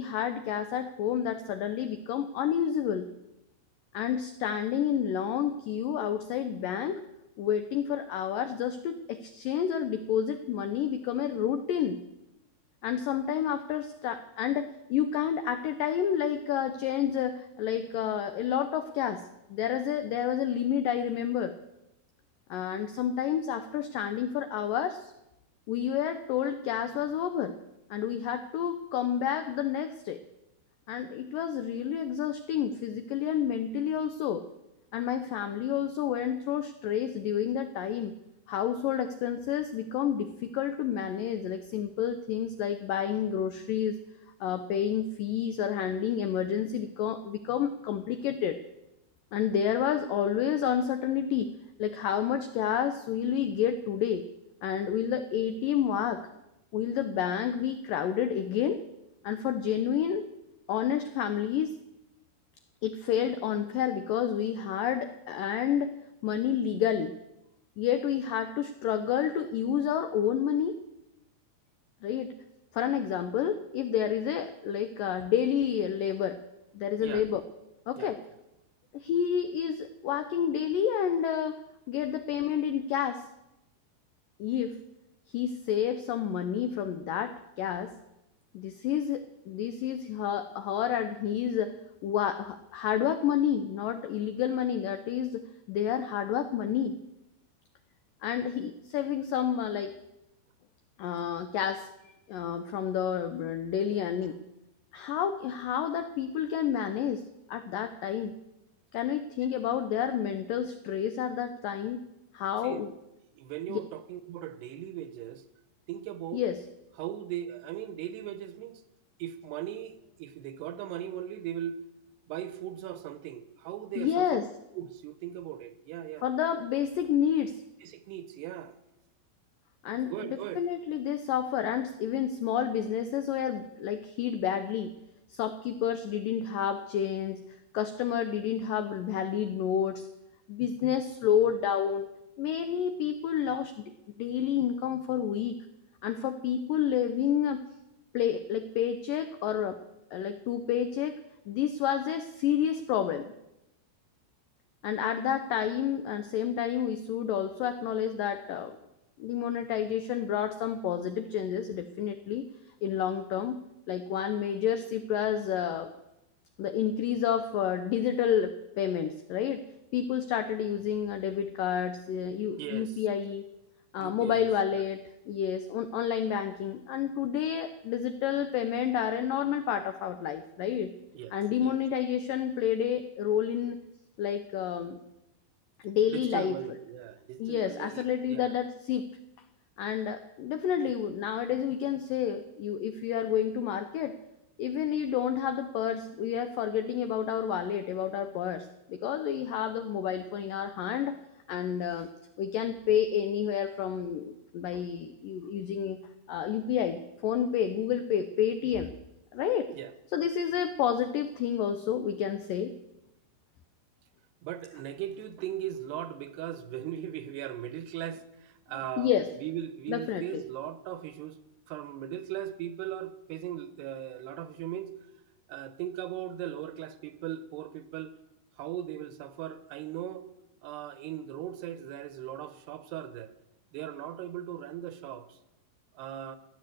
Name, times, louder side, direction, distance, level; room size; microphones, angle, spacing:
voice 1, 0.0-3.1 3.9-7.1 7.4-12.0 12.8-21.6 22.5-25.1 25.7-27.6 27.9-30.2 30.9-34.5 34.9-38.2 38.5-44.0 44.4-48.6 49.3-54.3 54.6-56.3 56.7-58.8 59.2-60.3 60.7-61.7 62.8-65.9 66.2-67.2 67.8-70.8 72.0-72.3 72.7-76.4 76.7-77.4 77.9-78.2 78.9-81.6 81.9-83.3 84.4-84.8 85.3-87.9 88.5-97.0 98.2-100.0 101.0-101.9 102.3-104.4 104.9-108.4 108.9-112.0 112.3-112.9 113.7-113.8 116.3-116.6 124.0-124.4 126.2-127.6 129.8-135.0 135.3-137.4 137.7-140.1 140.5-142.1 142.4-143.9 144.2-145.6 146.0-147.6 148.1-149.8 150.1-151.2 151.5-153.3 154.8-158.8 159.2-162.5 162.8-163.6 163.9-165.9 166.6-169.6 169.9-173.5 173.9-180.9 181.3-183.8 184.2-185.0 185.8-186.6 187.4-189.1 189.8-194.2 194.6-201.2 201.5-202.1 202.4-206.0 206.3-208.9 209.3-209.7 210.1-212.7 219.0-219.3 219.9-220.4, left 9 dB, 85° left, 1.9 m, -30 dB
voice 2, 113.4-115.4 115.9-116.4 117.0-118.8 119.2-121.8 122.3-124.3 124.7-126.3 127.8-128.7 130.1-130.7 172.6-172.9 174.0-174.8 181.1-181.3 181.6-181.8 186.1-188.5 209.7-209.9 214.4-221.4 221.7-224.9 225.5-228.1 228.6-230.3 230.6-233.3 233.7-235.4 236.0-236.4, right 11 dB, 80° right, 2.9 m, -38 dB
16.5 x 10.0 x 7.8 m
omnidirectional pair, 4.9 m